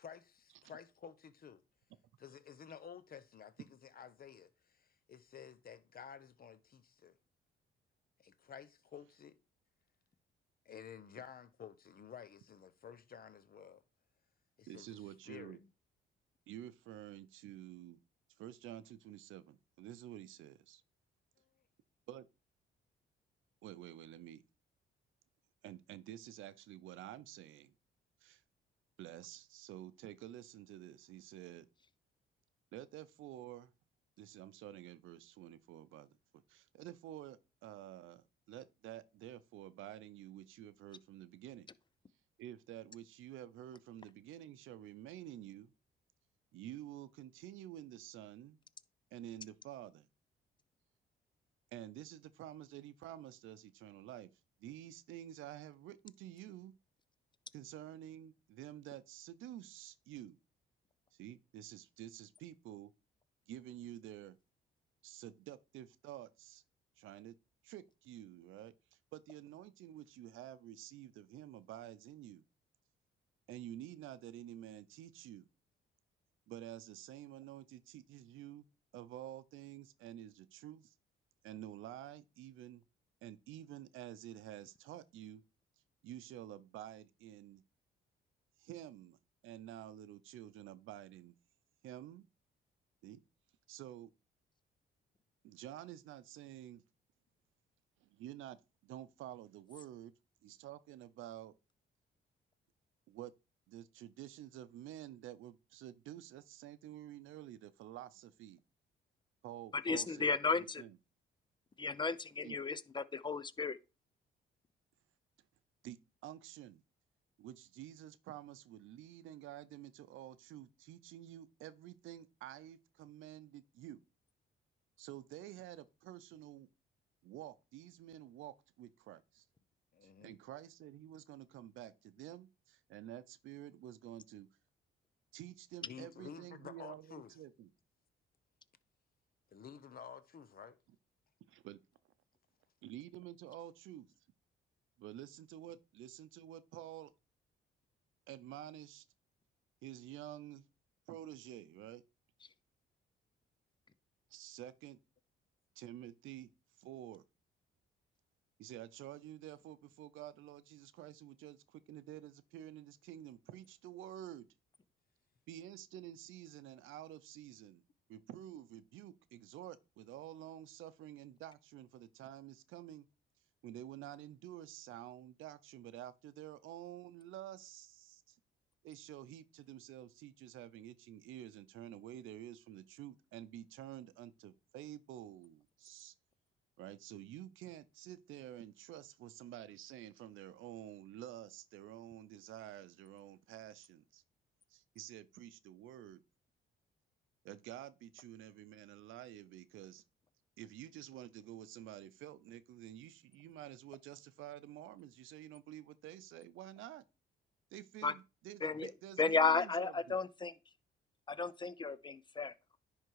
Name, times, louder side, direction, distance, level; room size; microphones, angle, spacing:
voice 1, 0.0-1.6 2.2-7.2 8.2-9.4 10.6-13.8 14.6-15.7 129.9-130.4 135.8-137.4 139.5-140.8, left 7 dB, 50° left, 0.9 m, -52 dB
voice 2, 14.7-15.6 16.5-18.0 18.4-20.8 22.1-22.3 23.6-24.4 25.6-27.7 28.2-28.4 29.0-31.7 32.7-33.7 34.2-41.7 42.4-45.7 46.5-48.6 49.1-50.1 51.7-54.3 54.6-56.7 57.5-60.4 61.1-62.9 63.5-64.4 65.0-66.6 67.0-67.4 67.6-68.7 69.1-72.4 73.5-75.5 76.5-78.7 78.9-80.9 81.4-82.8 83.2-85.4 86.0-87.6 88.6-91.4 91.8-92.3 93.0-93.2 93.7-94.1 95.4-96.8 98.0-100.1 100.4-101.5 103.1-103.3 103.7-108.6 109.4-111.0 112.4-112.6 115.8-116.0 116.2-116.8 117.4-124.0 125.0-126.7 127.2-129.4 130.0-134.5 135.3-137.7 141.5-141.8 142.8-144.1 145.0-147.1 148.3-149.1 149.8-150.7 151.1-152.0 154.3-155.0 155.8-156.5 156.8-157.2 158.6-164.5 165.5-167.8 168.1-173.1 173.6-178.4 178.8-186.1 186.8-194.2 194.7-196.2 197.4-200.0 200.6-207.0 207.7-210.2, right 12 dB, 85° right, 0.6 m, -50 dB
voice 3, 109.7-110.8 111.8-113.8 208.0-208.1 208.6-208.9 209.2-210.5 211.3-212.5, left 4 dB, 25° left, 0.5 m, -34 dB
10.0 x 3.6 x 4.6 m
cardioid pair, 90°, 20 cm